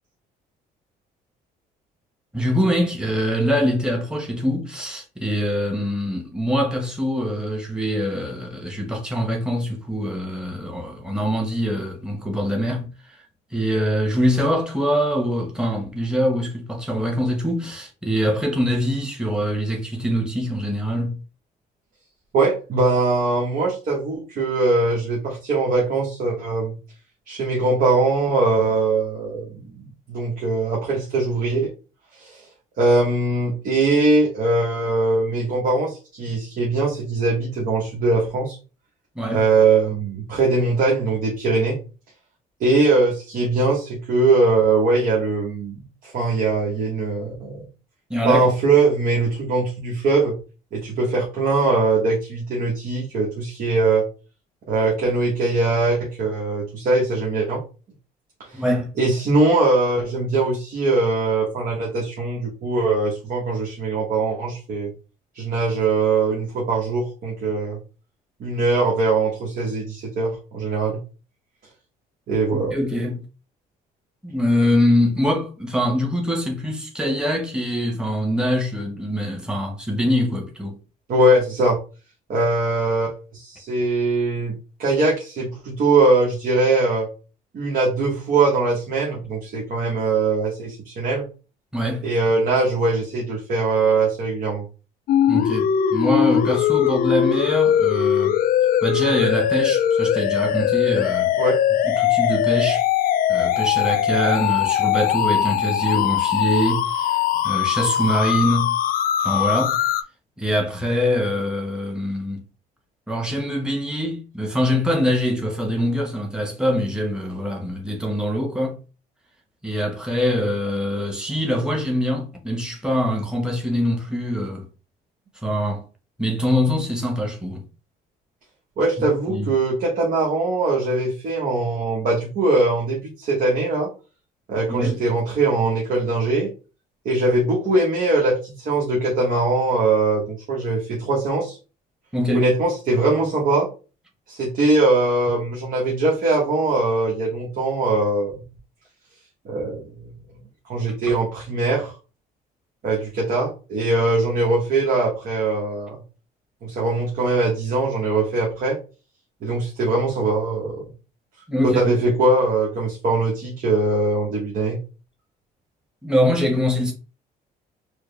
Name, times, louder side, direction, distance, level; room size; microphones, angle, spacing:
voice 1, 2.3-12.9 13.5-21.2 39.1-39.4 48.1-48.5 58.5-58.9 72.5-73.2 74.2-80.8 91.7-92.1 95.3-98.4 98.8-101.3 101.8-102.8 103.3-108.8 109.2-109.8 110.4-112.4 113.1-118.8 119.6-124.6 125.4-125.8 126.2-127.6 129.1-129.5 134.7-135.0 142.1-142.5 161.5-161.8 166.0-166.9, equal, 5° right, 1.1 m, -23 dB
voice 2, 22.3-26.8 27.3-29.8 30.1-31.7 32.1-32.4 32.8-38.6 39.3-41.8 42.6-47.7 48.2-50.4 50.7-54.1 54.7-57.6 58.4-58.6 59.0-64.9 65.3-67.8 68.4-71.0 72.3-72.7 81.1-81.8 82.3-87.1 87.5-91.2 92.0-94.6 101.4-101.6 128.8-133.9 134.5-136.5 137.0-141.6 142.3-143.7 144.3-148.4 149.4-149.8 150.7-151.9 152.8-156.0 156.6-158.8 159.4-160.8 161.6-164.8, right 3 dB, 55° right, 1.2 m, -21 dB
sound 1, 95.1-110.0, left 10 dB, 60° left, 0.4 m, -20 dB
4.7 x 2.2 x 3.2 m
cardioid pair, 110°, 17 cm